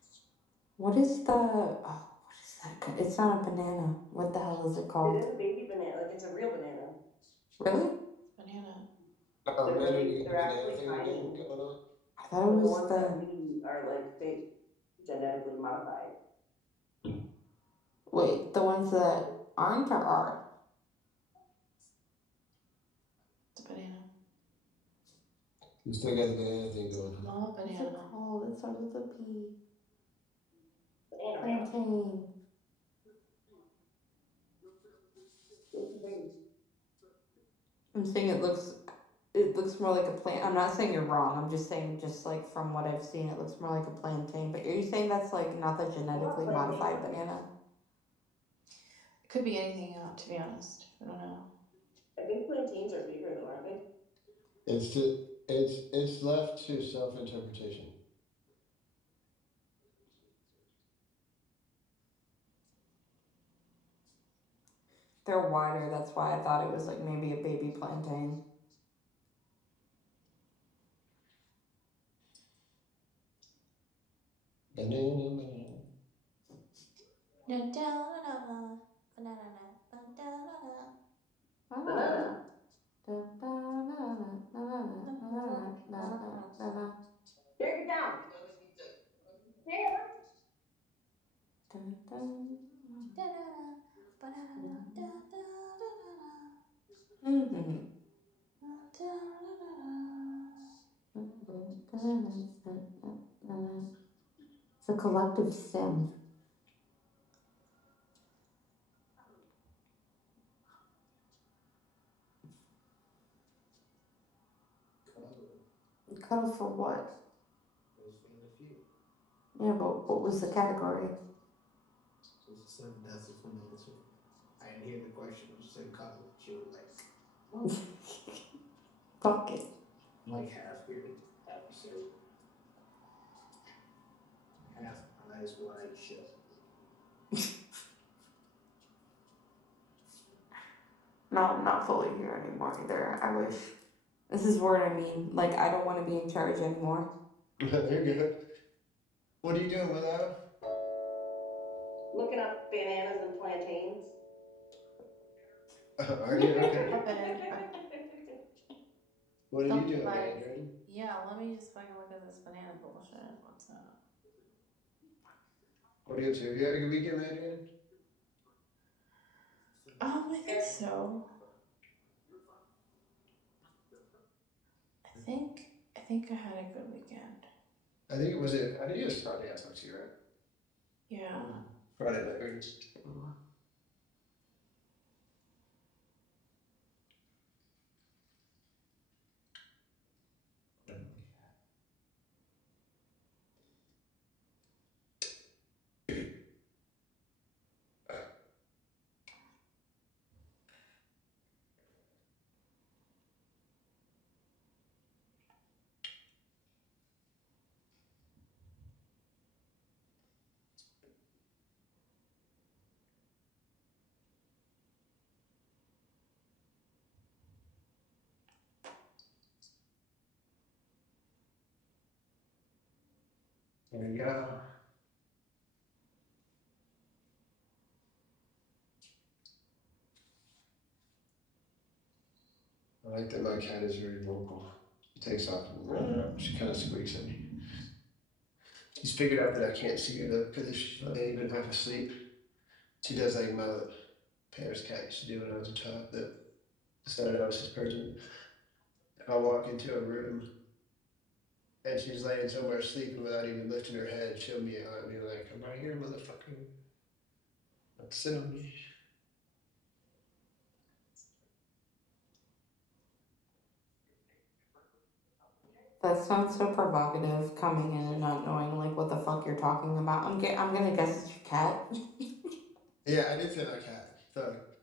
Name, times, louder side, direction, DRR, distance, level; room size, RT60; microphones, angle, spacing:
voice 1, 0.8-5.2 7.6-7.9 12.2-13.1 18.1-19.2 19.6-20.3 28.1-29.5 31.4-32.3 37.9-38.7 39.3-47.4 65.3-68.4 81.7-82.3 83.1-86.9 91.7-93.2 94.6-95.1 97.2-97.8 101.1-103.1 103.4-103.8 105.0-106.1 115.2-115.5 116.1-117.0 118.0-118.3 118.6-118.8 119.6-121.1 122.5-123.8 124.6-126.8 127.5-128.4 129.2-129.6 130.3-131.1 131.5-132.0 134.8-136.2 137.3-137.8 140.5-140.7 141.3-143.7 144.3-147.0 266.0-272.3, left 3 dB, 25° left, 1 dB, 0.4 m, -33 dB
voice 2, 5.0-6.9 9.7-11.4 12.6-14.4 15.1-16.1 31.1-31.7 35.7-36.3 46.2-47.2 52.2-53.8 81.9-82.3 87.6-88.9 89.3-89.4 89.7-90.1 152.1-154.0 156.3-157.5 157.7-158.3 170.4-170.6, left 1 dB, 40° left, -2 dB, 0.9 m, -36 dB
voice 3, 8.4-8.8 23.7-24.1 27.2-28.0 48.7-51.5 77.5-78.8 79.2-80.9 85.0-85.6 86.0-86.5 93.2-93.8 94.2-96.6 98.6-100.7 133.1-133.2 134.8-135.0 157.1-157.6 159.7-159.8 160.0-160.3 160.9-163.8 169.3-169.4 170.0-171.4 175.2-175.7 176.1-177.5 181.1-181.6 199.4-199.5 235.9-237.9, right 3 dB, 70° right, 3 dB, 0.5 m, -41 dB
voice 4, 9.5-11.7 25.8-27.3 54.7-55.1 55.5-57.9 74.7-75.8 102.0-102.1 147.6-148.3 149.4-150.4 156.0-156.9 159.5-160.7 166.1-167.6 178.1-180.1 181.4-181.6 182.0-182.7 183.0-183.3 190.9-191.1 196.1-196.3 198.1-198.3 223.9-224.7 233.0-234.8 235.2-237.3 237.6-237.9 238.6-242.2 243.0-244.0 244.5-246.3 247.0-248.5 249.2-250.5 251.8-256.7 258.0-258.9 265.8-265.9 273.1-274.0 274.4-274.6, left 3 dB, 85° left, 1 dB, 0.6 m, -35 dB
Piano, 150.6-156.8, left 1 dB, 70° left, 1.1 m, -44 dB
3.0 x 2.4 x 2.3 m, 0.67 s
cardioid pair, 160°, 14 cm